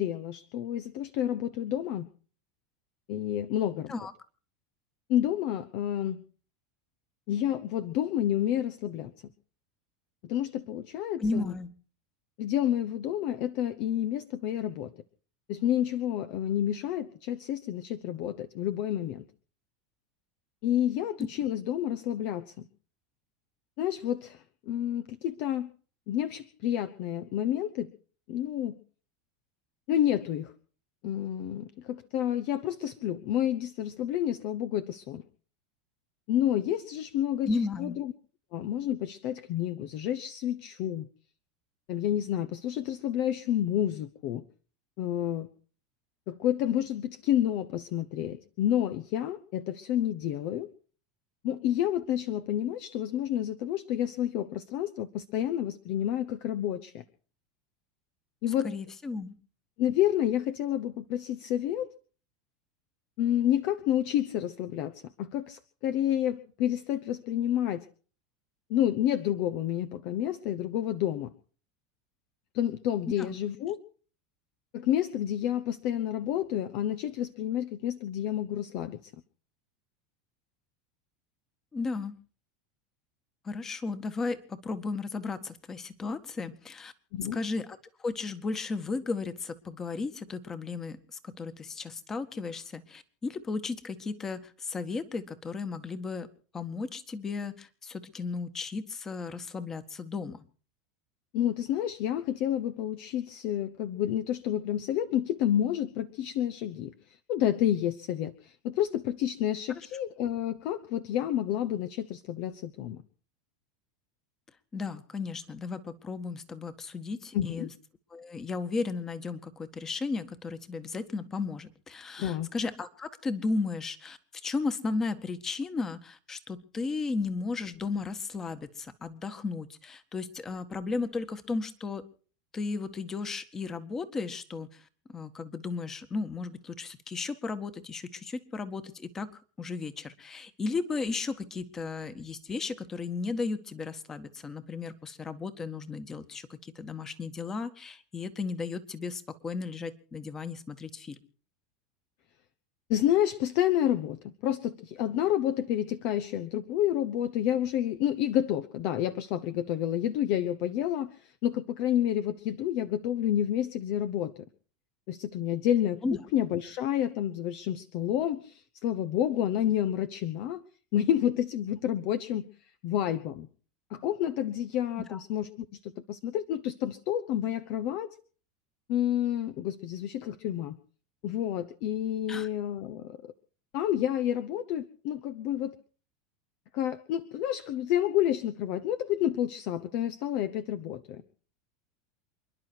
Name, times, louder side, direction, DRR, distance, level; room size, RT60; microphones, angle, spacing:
voice 1, 0.0-2.1 3.1-3.9 5.1-6.2 7.3-9.1 10.2-11.5 12.4-14.9 15.5-19.2 20.6-22.6 23.8-25.7 26.1-27.9 28.3-28.8 29.9-30.5 31.0-35.2 36.3-37.5 37.8-38.1 38.5-41.1 41.9-44.4 45.0-45.5 46.3-50.7 51.4-57.0 58.4-58.7 59.8-61.9 63.2-67.8 68.7-71.3 72.5-73.8 74.7-79.0 87.1-87.4 101.3-106.9 107.3-113.0 117.3-117.7 122.2-122.5 152.9-161.1 161.4-164.3 165.1-166.0 166.3-170.6 170.9-172.4 172.8-173.5 173.9-178.1 178.9-180.8 181.2-183.3 183.7-185.8 186.7-191.2, left 11 dB, 60° left, 12 dB, 1.0 m, -29 dB
voice 2, 11.2-11.7 37.5-38.0 58.6-59.3 73.1-73.3 81.7-82.2 83.4-86.9 87.3-87.7 88.0-96.3 96.5-100.4 114.7-117.7 118.1-132.0 132.5-134.8 135.1-139.3 139.6-151.2 166.0-166.2 175.1-175.2 182.3-182.5, left 4 dB, 20° left, 11 dB, 1.7 m, -34 dB
28.0 x 11.0 x 4.6 m, 0.41 s
supercardioid pair, 120°, 2 cm